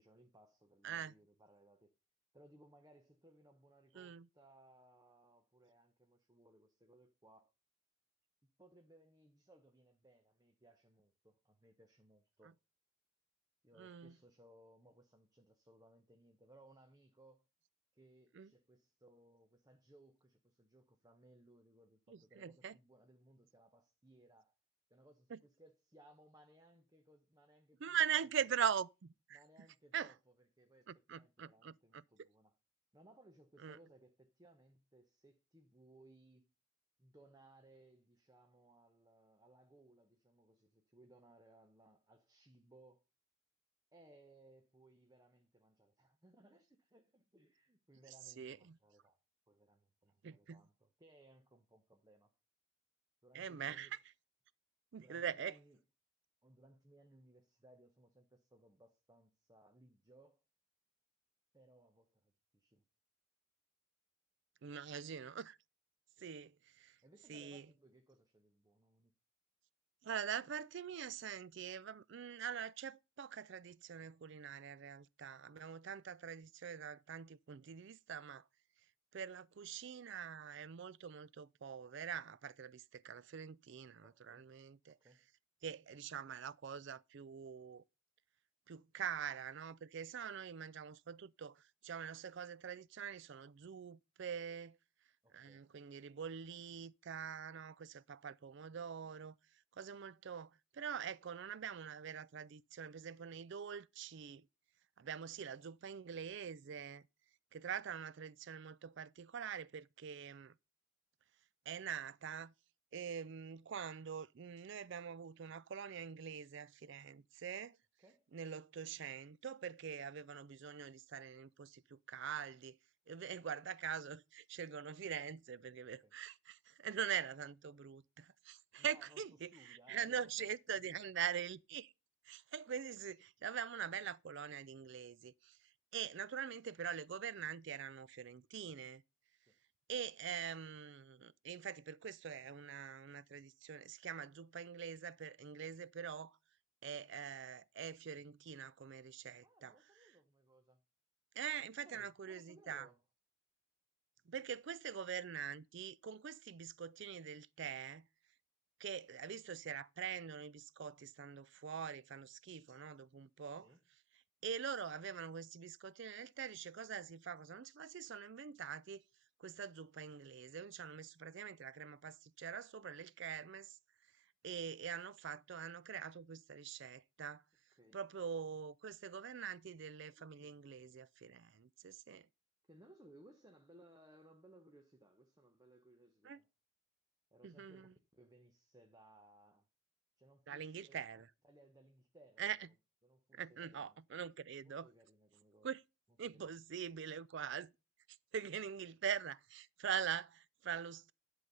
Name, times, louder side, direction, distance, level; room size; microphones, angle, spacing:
voice 1, 0.0-2.0 2.3-7.5 8.4-12.6 13.6-17.4 17.9-24.5 24.9-28.3 29.3-32.6 32.9-36.5 37.0-43.0 43.9-49.2 49.5-52.3 53.2-54.0 55.0-55.8 56.4-60.4 61.5-62.8 66.1-66.3 67.0-69.1 84.0-84.5 84.9-85.3 95.2-95.6 118.0-118.2 125.8-126.1 127.6-127.8 128.8-131.1 139.4-139.6 149.4-150.8 151.8-153.0 163.6-163.8 177.7-178.0 182.7-186.5 187.3-189.7 190.2-192.7 193.0-194.0 194.6-195.7 196.3-196.5, right 1 dB, 15° right, 0.8 m, -65 dB
voice 2, 4.0-4.3 13.8-14.1 18.4-18.5 22.1-22.7 25.3-25.4 27.8-29.4 29.9-30.1 30.9-32.0 33.6-33.8 48.4-48.8 50.2-50.6 53.3-53.9 54.9-55.5 64.6-65.6 66.2-66.5 66.8-66.9 67.3-67.7 70.0-78.4 79.1-85.0 85.6-87.8 88.7-94.8 95.3-99.4 99.8-104.4 105.0-107.0 107.5-110.5 111.7-112.5 112.9-117.8 118.3-122.8 123.1-131.9 132.3-135.6 135.9-139.0 139.9-146.3 146.8-149.7 151.4-152.9 154.3-158.1 158.8-163.7 164.4-169.0 169.4-173.8 174.4-177.4 177.9-182.3 186.3-186.4 187.4-187.9 190.5-191.3 192.4-192.6 193.3-194.9 195.6-195.8 196.2-197.7 198.3-201.1, right 8 dB, 55° right, 0.4 m, -44 dB
11.0 x 4.0 x 6.8 m
head